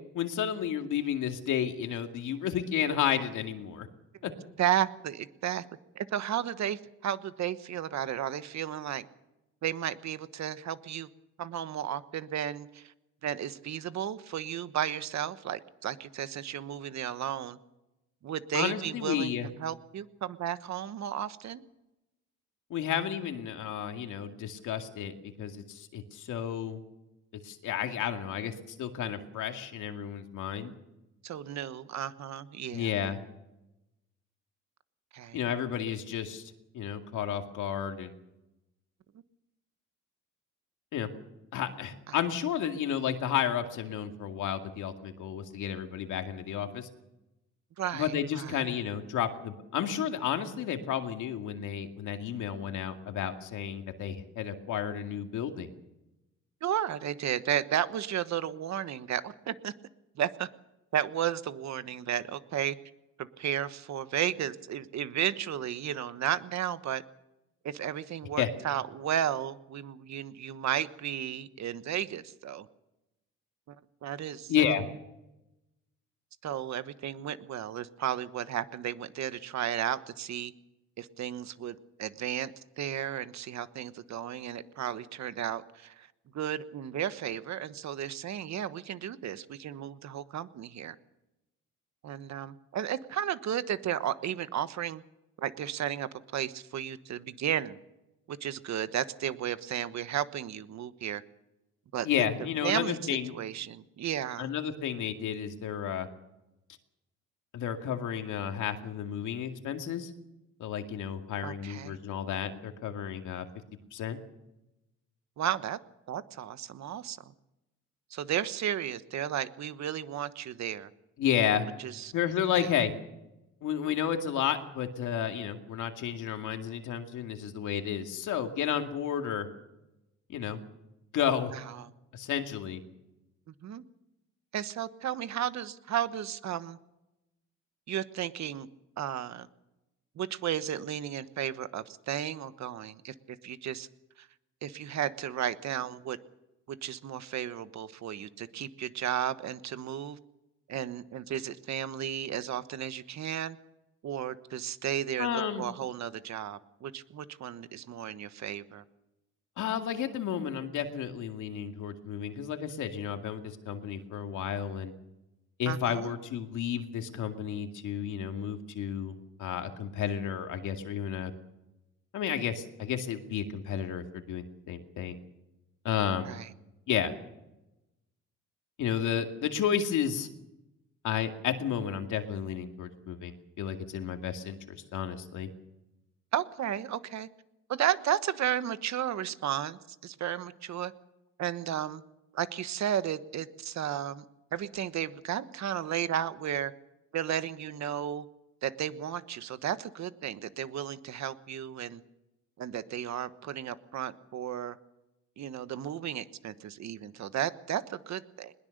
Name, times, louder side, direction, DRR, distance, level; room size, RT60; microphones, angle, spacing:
voice 1, 0.1-3.9 4.2-4.3 18.5-19.5 22.7-26.8 27.4-30.7 32.7-33.2 35.3-38.1 40.9-41.1 41.5-46.9 47.9-55.7 68.4-68.5 74.5-74.9 102.1-103.3 104.4-106.1 107.5-110.1 110.6-113.5 113.9-114.2 121.2-121.7 122.1-122.9 123.6-129.5 130.3-130.6 131.1-131.5 132.1-132.8 155.2-155.7 159.6-164.9 165.6-171.3 172.1-175.2 175.8-176.3 176.9-177.1 178.8-180.3 181.0-185.5, left 9 dB, 80° left, 5 dB, 2.3 m, -32 dB
voice 2, 4.6-5.6 5.9-9.1 9.6-11.1 11.4-12.9 13.2-17.6 18.2-19.3 19.6-21.6 31.2-32.9 35.1-35.4 47.8-48.6 56.6-59.7 60.2-60.5 60.9-62.8 63.2-67.0 67.6-72.7 73.7-73.8 74.0-74.7 76.4-80.5 81.0-86.1 86.3-90.9 92.0-95.0 95.4-97.8 98.3-101.2 101.9-102.3 102.6-103.0 103.3-104.5 111.4-112.0 115.4-115.8 116.1-117.2 118.1-120.9 121.8-122.1 122.6-122.7 131.5-131.9 133.6-133.8 134.5-136.8 137.9-138.7 139.0-139.5 140.2-143.1 143.4-143.9 144.2-144.3 144.6-146.2 146.7-150.2 150.7-153.6 154.0-158.8 165.7-166.1 176.2-176.5 186.3-187.3 187.7-190.9 191.4-192.0 192.3-194.2 194.5-196.7 197.1-198.3 198.6-202.0 202.6-204.8 205.4-208.5, right 10 dB, 65° right, 13 dB, 1.2 m, -33 dB
20.5 x 20.0 x 6.6 m, 0.94 s
cardioid pair, 90°, 30 cm